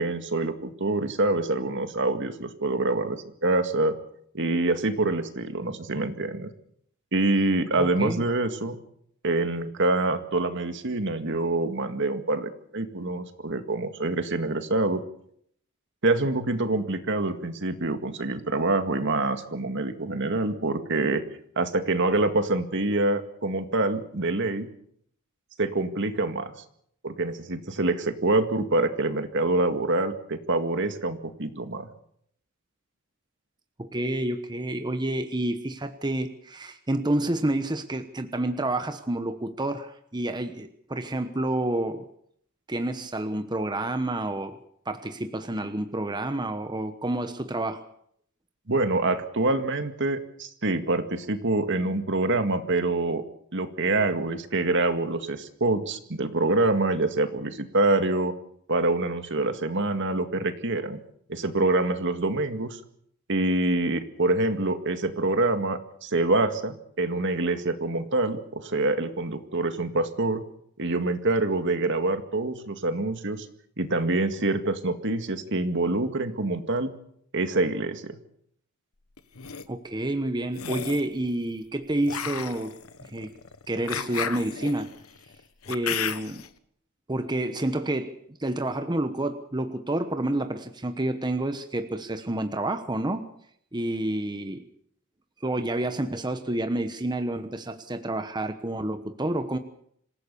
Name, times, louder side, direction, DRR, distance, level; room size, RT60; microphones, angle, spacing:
voice 1, 0.0-4.0 4.3-6.5 7.1-8.8 9.2-15.0 16.0-21.2 21.6-24.7 25.6-26.5 27.0-31.9 48.7-53.2 53.5-58.3 58.7-61.0 61.3-62.8 63.3-70.4 70.8-73.5 73.8-76.9 77.3-78.2, right 2 dB, 60° right, 8 dB, 2.0 m, -26 dB
voice 2, 7.8-8.2 33.8-42.1 42.7-44.6 44.8-47.8 79.7-83.3 83.7-84.9 85.7-86.4 87.1-93.2 93.7-94.6 95.4-99.6, right 1 dB, 20° right, 8 dB, 1.1 m, -29 dB
sound 1, 79.2-79.6 80.5-81.1 82.1-86.5, left 8 dB, 90° left, 1.2 m, -34 dB
26.5 x 16.5 x 7.0 m, 0.68 s
head